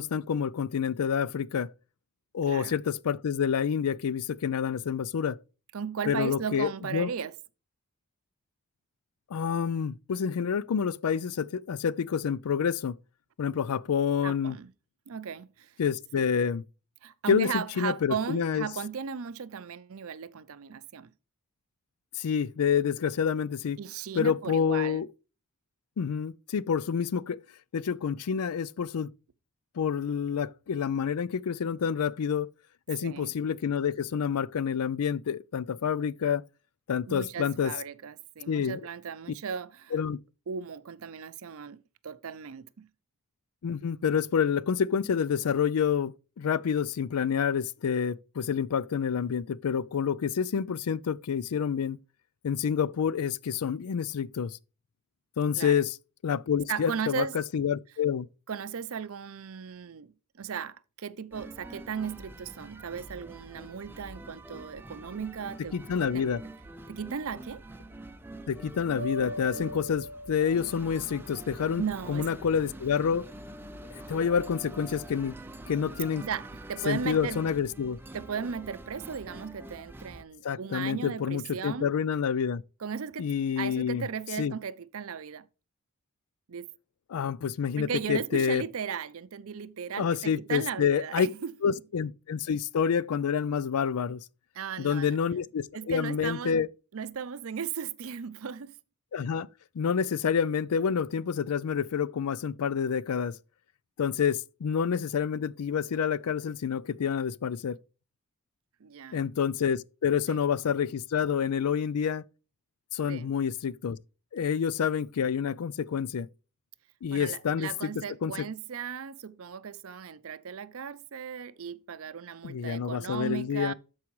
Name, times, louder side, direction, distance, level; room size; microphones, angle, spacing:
voice 1, 0.0-1.7 2.3-5.4 6.1-7.1 9.3-13.0 13.4-14.6 15.8-16.6 17.3-18.7 22.1-23.8 24.1-25.1 26.0-27.4 27.7-29.1 29.8-32.5 32.9-36.4 36.9-37.7 38.5-38.8 39.9-40.2 43.6-52.0 52.4-54.6 55.4-56.0 56.2-58.3 65.7-66.4 68.5-71.8 72.1-73.3 73.9-75.4 75.7-76.3 76.9-78.0 80.4-82.6 83.2-84.1 84.4-84.5 87.1-88.6 90.0-91.3 91.6-94.3 94.8-96.7 99.1-99.5 99.7-103.4 104.0-107.8 109.1-112.2 112.9-114.0 114.3-116.3 117.0-117.9 118.2-118.5 122.4-123.7, left 7 dB, 85° left, 0.4 m, -28 dB
voice 2, 2.5-2.8 5.7-7.3 14.2-14.7 15.1-15.7 16.1-16.3 17.0-21.1 23.8-25.0 33.0-33.4 37.1-39.9 40.5-42.9 55.6-55.8 56.7-57.3 58.5-66.3 66.9-67.6 71.8-72.3 76.2-77.4 78.1-81.9 82.8-83.3 83.6-85.5 86.5-86.7 87.8-91.8 94.6-95.2 95.7-96.5 96.9-98.8 108.8-109.2 110.3-110.4 113.1-113.3 117.1-123.7, right 7 dB, 70° right, 0.5 m, -36 dB
sound 1, 61.3-80.2, right 1 dB, 10° right, 0.5 m, -46 dB
sound 2, 69.0-72.1, equal, 35° left, 1.6 m, -41 dB
13.0 x 4.7 x 3.1 m
head